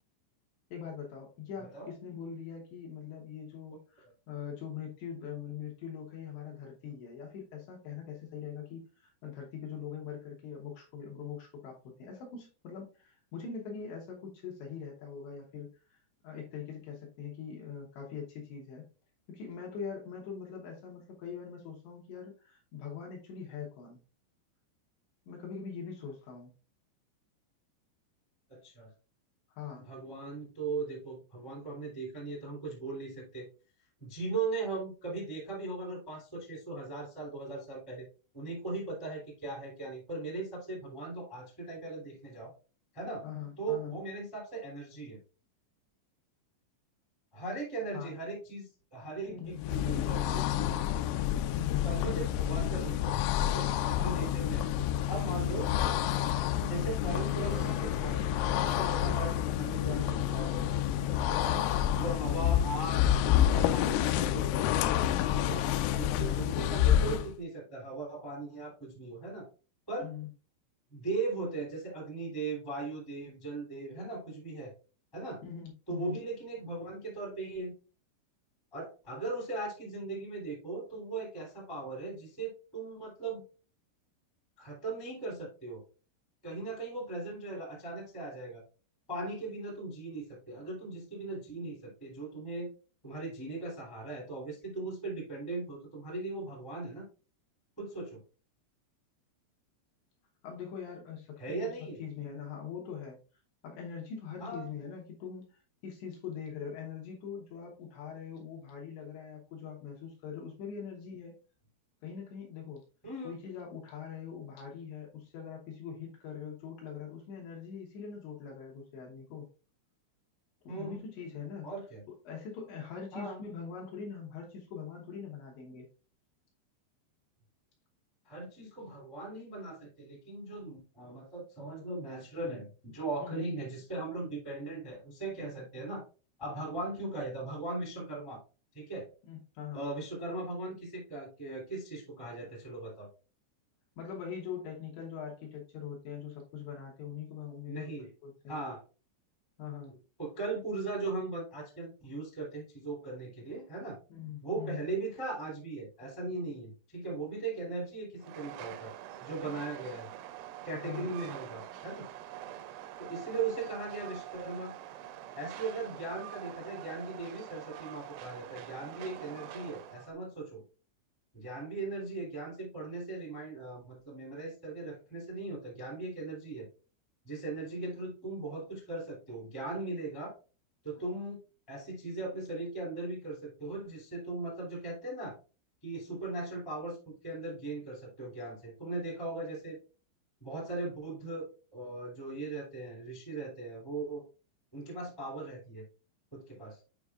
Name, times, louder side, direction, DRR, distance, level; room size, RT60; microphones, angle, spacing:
voice 1, 0.7-16.0 16.2-18.8 19.3-24.0 25.3-26.5 29.5-29.9 43.2-44.0 47.9-48.1 49.3-49.9 51.5-51.8 53.9-54.3 66.0-66.4 70.0-70.3 75.4-76.1 100.4-103.2 103.6-111.3 112.0-112.9 113.2-119.5 120.6-121.7 122.2-125.9 133.2-133.5 139.3-139.8 144.0-148.6 149.6-150.0 154.1-154.8 160.7-161.1, left 7 dB, 70° left, -1 dB, 2.9 m, -42 dB
voice 2, 1.6-1.9 16.3-16.4 28.5-28.9 29.8-33.5 34.0-38.0 38.3-42.5 42.9-43.3 43.6-45.2 47.3-51.0 51.8-53.1 53.4-54.7 55.1-55.7 56.6-58.3 58.6-61.6 61.9-63.0 63.4-65.0 65.3-65.6 65.9-69.5 69.9-70.1 70.9-74.7 75.1-75.4 75.9-77.7 78.7-83.4 84.6-85.8 86.4-88.6 89.1-92.7 93.0-97.0 97.8-98.2 101.4-102.0 104.4-104.7 113.0-113.3 120.7-121.0 121.6-122.0 123.1-123.4 128.2-136.0 136.4-138.4 138.7-139.1 139.7-143.1 147.7-148.1 148.5-148.8 150.2-154.0 154.4-158.9 159.2-160.1 160.6-162.0 163.0-164.7 165.3-170.6 171.3-176.7 177.2-180.3 180.8-181.4 181.7-185.3 185.8-189.8 190.4-191.4 191.7-194.2 194.7-195.8 196.3-196.8, right 3 dB, 10° left, -2 dB, 1.0 m, -38 dB
sound 1, 49.5-67.4, left 11 dB, 85° left, 3.2 m, -29 dB
Keyboard (musical), 57.5-62.5, right 1 dB, 35° left, 1.2 m, -57 dB
Train, 158.2-170.1, right 13 dB, 85° right, 2.9 m, -45 dB
8.2 x 5.1 x 2.4 m, 0.34 s
omnidirectional pair, 5.9 m